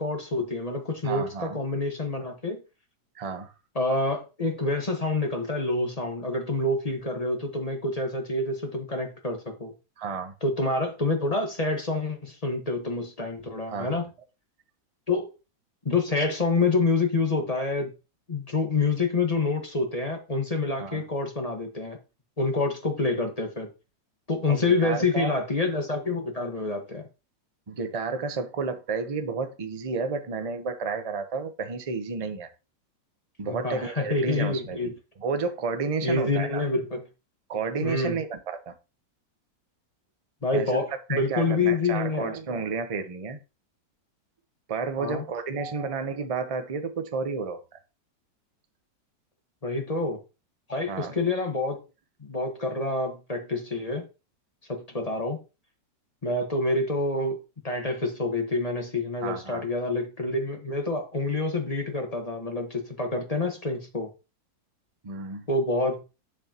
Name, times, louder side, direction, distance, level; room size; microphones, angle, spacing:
voice 1, 0.0-2.6 3.7-9.7 10.4-14.1 15.1-15.3 15.8-17.9 18.3-22.0 22.4-23.7 24.3-27.0 33.4-34.9 36.0-37.0 37.8-38.2 40.4-42.4 45.0-45.2 49.6-50.2 50.7-51.8 52.2-54.1 54.7-55.4 56.2-57.4 57.6-64.1 65.5-66.0, left 3 dB, 20° left, 1.3 m, -27 dB
voice 2, 1.0-1.6 3.2-3.5 10.0-10.3 13.7-14.1 20.8-21.1 24.5-25.4 27.7-32.5 33.4-36.6 37.5-38.7 40.5-40.8 41.1-43.4 44.7-47.8 50.9-51.1 59.2-59.6 65.0-65.5, right 4 dB, 35° right, 0.6 m, -31 dB
8.6 x 7.1 x 2.9 m
omnidirectional pair, 2.0 m